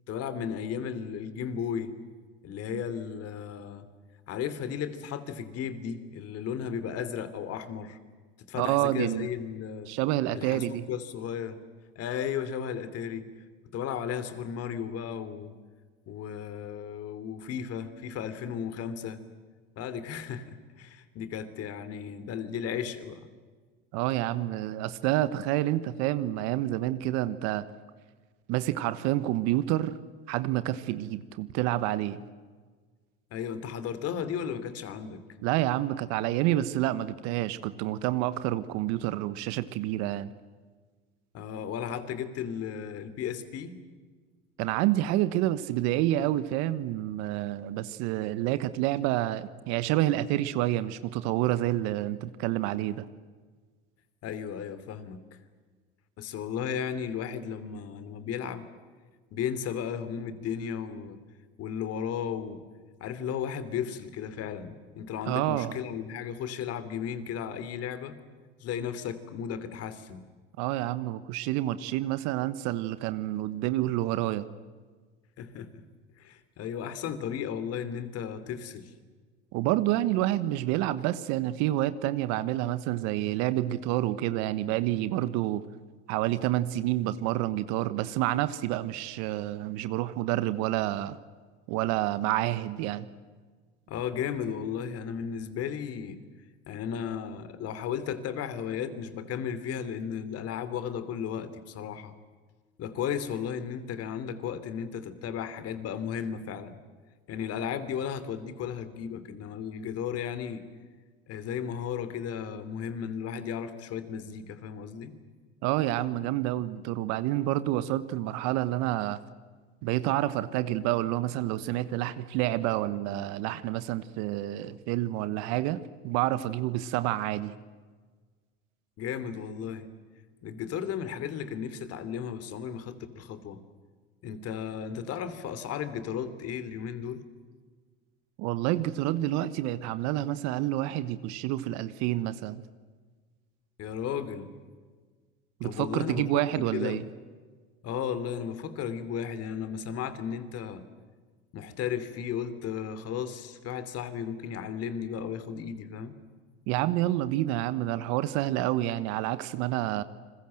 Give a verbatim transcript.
كنت بلعب من ايام ال- الجيم بوي، اللي هي ال- آه، عارفها دي اللي بتتحط في الجيب دي، اللي لونها بيبقى ازرق او احمر، تتفتح اه دي زي زي ال- شبه الاتاري دي. الحاسوب كده الصغير. ايوه شبه الاتاري. كنت بلعب عليها سوبر ماريو بقى و... و... وفيفا فيفا ألفين وخمسة. لا دي ك... دي كانت يعني ده دي العشق بقى. اه يا عم، اصل ده تخيل انت فاهم ايام زمان كده، انت ماسك حرفيا كمبيوتر حجم كف الايد وبتلعب عليه. ايوه انت حضرتها دي ولا ما كانتش عندك؟ لا يا عم كانت على ايامي، بس لا ما جبتهاش، كنت مهتم اكتر بالكمبيوتر والشاشة الكبيرة يعني. آه ولا حتى جبت البي اس بي؟ كان عندي حاجة كده بس بدائية قوي فاهم، آه، بس اللي هي كانت لعبة يعني شبه الاتاري شوية، مش متطورة زي اللي انت بتتكلم عليه ده. ايوه ايوه فاهمك. بس والله يعني الواحد لما لما بيلعب بينسى بقى هموم الدنيا و... واللي وراه و... عارف اللي هو واحد بيفصل كده فعلا. انت لو عندك مشكلة اه ولا حاجة خش العب جيمين كده على اي لعبة، تلاقي نفسك مودك اتحسن. اه يا عم بخش لي ماتشين مثلا انسى اللي كان قدامي واللي ورايا. ايوه احسن طريقة والله ان انت تفصل. وبرضه يعني الواحد مش بيلعب بس، يعني في هوايات تانية بعملها مثلا زي لعب الجيتار وكده، يعني بقالي برضه حوالي ثماني سنين بتمرن جيتار بس مع نفسي بقى، مش مش بروح مدرب ولا ولا معاهد يعني. اه جامد والله. انا بالنسبة لي يعني انا لو حاولت اتبع هوايات مش بكمل فيها لان الالعاب واخدة كل وقتي بصراحة. ده كويس والله ان انت كان عندك وقت ان انت تتبع حاجات بقى مهمة فعلا. يعني الالعاب دي ولا هتوديك ولا هتجيبك، انما الجيتار يعني زي مهارة كده مهمة ان الواحد يعرف شوية مزيكا. فاهم قصدي؟ اه يا عم جامدة أوي الجيتار، وبعدين برضه وصلت للمرحلة اللي أنا بقيت أعرف أرتجل بقى، واللي هو مثلا لو سمعت لحن في لعبة ولا لحن مثلا في فيلم ولا حاجة بعرف أجيبه بالسمع عادي. جامد والله. الجيتار ده من الحاجات اللي كان نفسي اتعلمها بس عمري ما خدت الخطوة. انت انت تعرف اسعار الجيتارات ايه اليومين دول؟ والله الجيتارات دلوقتي بقت عاملة لها مثلا أقل واحد يخش له في الألفين مثلا. يا راجل. طب بتفكر والله انا تجيب واحد بفكر ولا كده. إيه؟ اه والله انا بفكر اجيب واحد. يعني لما سمعت ان انت محترف فيه قلت آه، خلاص في واحد صاحبي ممكن يعلمني بقى وياخد ايدي. فاهم؟ يا عم يلا بينا يا عم، ده الحوار سهل أوي يعني، على عكس ما أنا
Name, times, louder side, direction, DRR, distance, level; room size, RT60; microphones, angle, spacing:
voice 1, 0.1-1.9 2.4-3.9 4.3-8.0 8.5-10.0 10.3-11.6 12.0-13.2 13.7-15.5 16.1-19.2 19.8-23.3 33.3-35.2 41.3-43.8 54.2-55.2 56.2-58.7 59.3-61.2 61.6-62.6 63.0-68.2 68.6-70.2 75.4-75.8 76.2-78.9 93.9-96.2 96.7-102.1 102.8-106.8 107.3-110.6 111.3-115.1 124.6-124.7 129.0-129.9 130.4-133.6 134.2-137.2 143.8-144.5 145.6-146.3 146.6-147.0 147.8-150.8 151.5-156.2, left 8 dB, 55° left, 12 dB, 3.0 m, -35 dB
voice 2, 8.5-9.3 9.9-10.9 23.9-27.7 28.5-30.0 30.3-32.2 35.4-40.3 44.6-53.1 65.3-65.8 70.6-74.5 79.5-85.6 86.1-91.2 91.7-93.1 115.6-119.2 119.8-127.5 138.4-142.6 145.6-147.0 156.7-160.0, right 15 dB, 65° right, 13 dB, 1.3 m, -28 dB
29.5 x 21.5 x 7.7 m, 1.5 s
hypercardioid pair, 75°, 30 cm